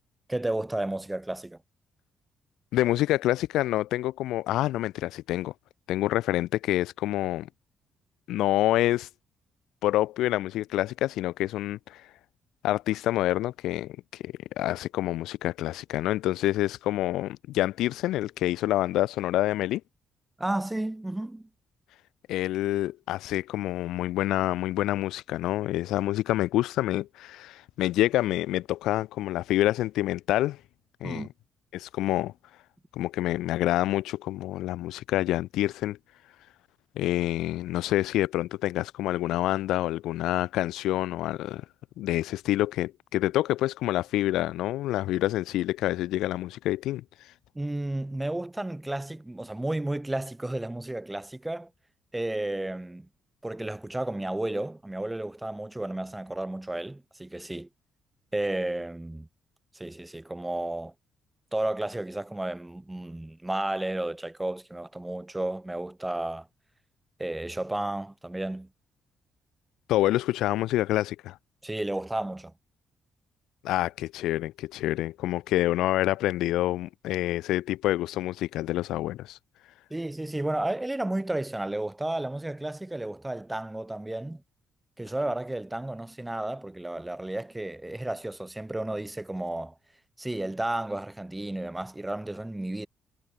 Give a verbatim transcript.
¿Qué te gusta de música clásica? De música clásica no tengo como, ah, no mentira, sí tengo. Tengo un referente que es como, no es propio de la música clásica, sino que es un artista moderno que, que hace como música clásica, ¿no? Entonces es como Jan Tiersen, el que hizo la banda sonora de Amelie. Ah, sí. Ujú. Él hace como muy buena, muy buena música, ¿no? Esa música me gusta, me, me llega, me, me toca como la fibra sentimental. Mm. eh, es como, como que me, me agrada mucho como la música de Jan Tiersen. Eh, no sé si de pronto tengas como alguna banda o alguna canción o al- de ese estilo que, que te toque, pues como la fibra, ¿no? La fibra sensible que a veces llega a la música de Tin. Mm, me gustan clásicos, o sea, muy, muy clásicos de la música clásica, eh, porque los escuchaba con mi abuelo. A mi abuelo le gustaba mucho y bueno, me hacen acordar mucho a él, así que sí. Eh, sí, sí, sí, como todo lo clásico, quizás como de mm, Mahler o de Tchaikovsky, me gusta mucho. Me gusta eh, Chopin también. Tu abuelo escuchaba música clásica. Sí, le gustaba mucho. Ah, qué chévere, qué chévere. Como que uno haber aprendido eh, ese tipo de gusto musical de los abuelos. Sí, sí, sí. Bueno, a él era muy tradicional, le gustaba la música clásica, le gustaba el tango también, que yo la verdad que del tango no sé nada, porque la, la realidad es que es gracioso, siempre uno dice como, sí, el tango es argentino y demás, y realmente yo en mi vida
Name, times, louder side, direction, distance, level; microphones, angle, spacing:
voice 1, 0.3-1.6 20.4-21.5 31.0-31.3 47.5-51.7 52.1-53.1 53.4-57.7 58.3-59.3 59.7-60.9 61.5-66.5 67.2-68.7 71.6-72.5 79.9-84.4 85.0-89.7 90.2-92.9, right 1 dB, 10° right, 5.2 m, -32 dB
voice 2, 2.7-5.5 5.9-7.5 8.3-9.1 9.8-12.0 12.6-19.8 22.3-30.6 31.0-31.3 31.7-32.3 32.9-36.0 37.0-41.6 42.0-47.0 69.9-71.4 73.6-79.4, left 15 dB, 90° left, 5.6 m, -27 dB
cardioid pair, 90°, 0 cm